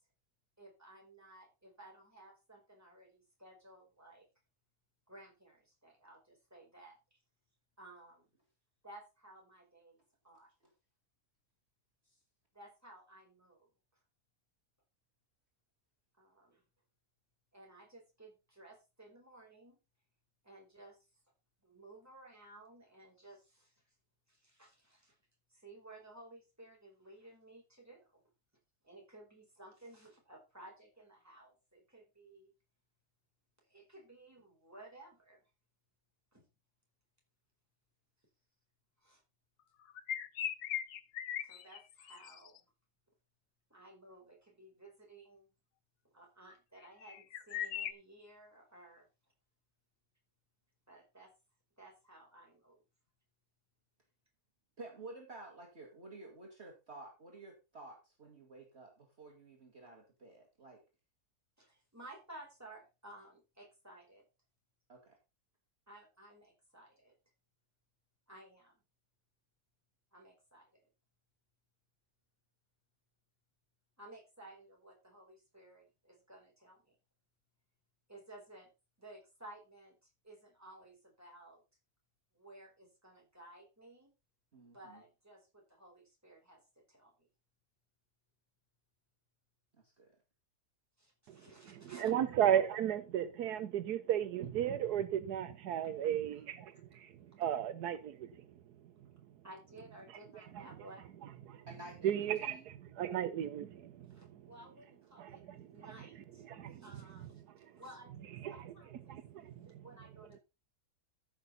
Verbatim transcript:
if I'm not, if I don't have something already scheduled, like Grandparents' Day, I'll just say that. Um, that's how my days are. That's how I move. Um, and I just get dressed in the morning and just move around and just see where the Holy Spirit is leading me to do. And it could be something, a project in the house. It could be, it could be whatever. So that's how I move. It could be visiting an aunt that I hadn't seen in a year, or, but that's that's how I move. Pep, what about like your what are your what's your thought? What are your thoughts when you wake up before you even get out of the bed? Like, my thoughts are um, excited. Okay. I, I'm excited. I am. I'm excited. I'm excited of what the Holy Spirit is going to tell me. It doesn't, the excitement isn't always about where it's going to guide me, mm-hmm. but just what the Holy Spirit has to tell me. That's good. And I'm sorry, I missed it. Pam, did you say you did or did not have a uh, nightly routine? I did or did not have one. A nightly Do you a nightly routine? Well, I wouldn't call it night. Um, well, I, sometimes when I go to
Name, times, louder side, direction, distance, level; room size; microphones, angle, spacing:
voice 1, 0.6-4.3 5.1-7.2 7.8-8.3 8.8-10.5 12.5-13.7 16.2-16.6 17.5-19.8 20.4-21.1 21.6-23.9 24.3-25.2 25.5-28.2 28.8-32.5 33.6-35.4 36.3-36.4 39.0-39.2 41.4-42.6 43.7-45.5 46.0-49.1 50.9-51.3 51.8-52.8 61.6-64.3 65.9-67.1 68.3-68.8 70.1-70.8 74.0-76.9 78.1-78.7 79.0-81.6 82.3-84.1 84.7-87.3 91.0-92.3 95.9-96.1 96.4-96.5 96.9-97.0 99.4-101.0 104.1-109.2 109.6-110.4, right 1 dB, 10° right, 4.8 m, -56 dB
sound 1, 39.9-42.6 46.8-47.9, left 10 dB, 90° left, 1.4 m, -39 dB
voice 2, 54.8-60.8 64.9-65.2 84.5-85.0 89.7-90.1 101.7-102.7, right 2 dB, 40° right, 2.2 m, -52 dB
voice 3, 91.9-98.5 98.8-98.9 100.5-100.7 101.5-101.6 102.0-104.2 105.2-105.9 106.5-106.8 108.4-108.6 109.1-109.8, right 10 dB, 85° right, 1.3 m, -35 dB
14.5 x 6.0 x 4.0 m
omnidirectional pair, 1.7 m